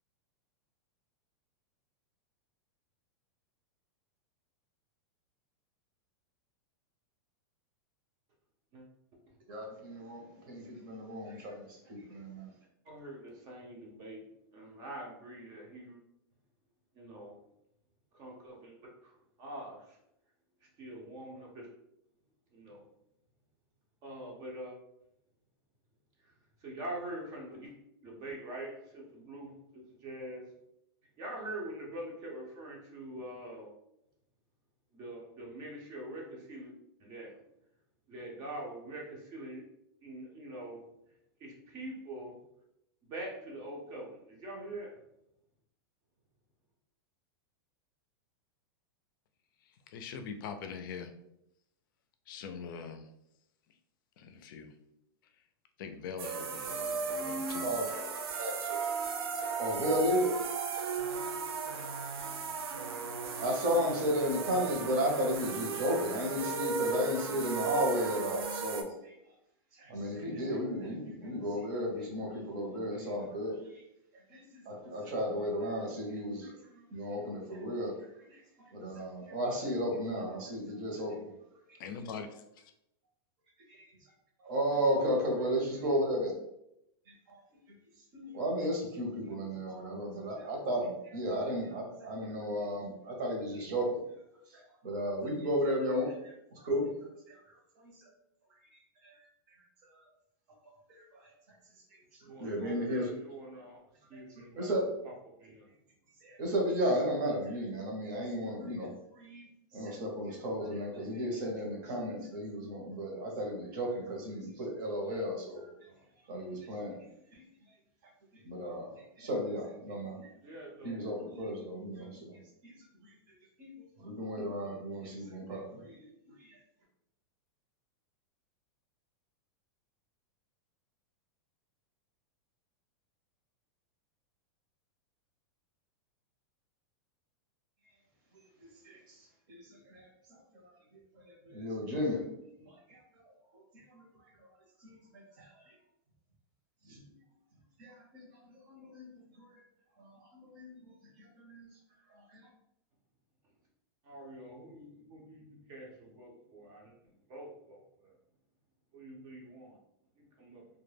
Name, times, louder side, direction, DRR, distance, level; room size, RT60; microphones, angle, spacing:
voice 1, 9.5-12.5 57.6-57.8 58.4-58.8 59.2-59.3 59.6-60.3 60.9-61.4 61.8-61.9 62.9-69.2 69.7-73.8 74.3-81.3 81.7-81.8 83.7-83.9 84.4-86.3 87.1-87.4 88.1-94.0 94.5-96.9 97.3-97.4 99.8-100.0 100.9-101.3 102.2-103.1 104.1-104.9 105.4-105.5 106.2-115.7 116.3-117.0 117.3-117.4 118.4-120.3 120.8-122.8 123.0-123.1 123.6-126.0 126.4-126.6 138.6-139.2 139.5-140.7 141.2-142.3 142.6-143.0 143.7-144.1 144.8-145.7 146.8-147.0 147.8-149.6 150.0-151.7 152.2-152.5, equal, 50° right, 0 dB, 0.9 m, -34 dB
voice 2, 12.9-14.2 14.5-16.0 17.0-17.3 18.1-19.1 19.4-19.8 20.8-21.7 22.5-22.8 24.0-24.7 26.6-27.7 28.0-30.4 31.2-33.7 34.9-36.7 37.0-37.3 38.1-39.6 40.0-40.8 41.4-42.3 43.0-44.9 102.2-103.8 104.1-104.7 105.4-105.7 115.9-116.0 120.4-121.1 154.0-156.9 157.3-157.8 158.9-159.8 160.4-160.6, right 1 dB, 30° right, -2 dB, 0.6 m, -44 dB
voice 3, 49.6-51.1 52.3-53.1 54.2-54.7 55.8-58.1 81.8-82.3, left 6 dB, 60° left, 7 dB, 0.4 m, -43 dB
sound 1, 56.2-68.8, right 5 dB, 80° right, 0.4 m, -36 dB
2.3 x 2.1 x 3.2 m, 0.81 s
supercardioid pair, 160°, 13 cm